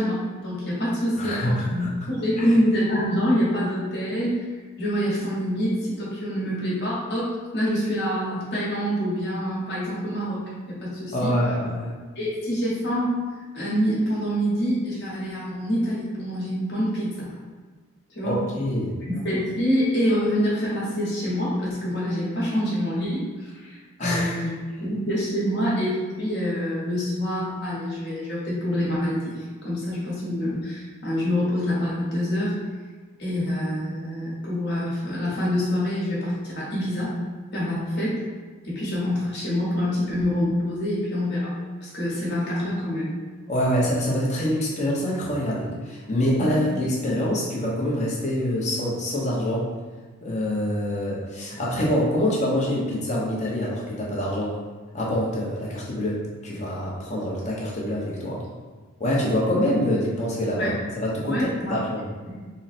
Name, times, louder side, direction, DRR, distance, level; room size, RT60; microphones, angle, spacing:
voice 1, 0.0-4.4 4.8-11.4 12.1-13.2 13.5-17.2 18.1-18.4 19.0-24.5 24.8-32.6 33.2-37.2 37.5-38.2 38.6-41.5 41.8-43.1 46.4-46.6 60.6-60.7 61.3-61.8 62.3-62.4, equal, 50° left, -7 dB, 1.3 m, -26 dB
voice 2, 1.2-1.9 2.4-2.5 11.1-12.0 18.2-18.9 24.0-24.4 43.5-49.7 50.2-54.6 54.9-58.4 59.0-62.0, equal, 30° left, -5 dB, 0.8 m, -25 dB
3.8 x 2.1 x 4.2 m, 1.4 s
head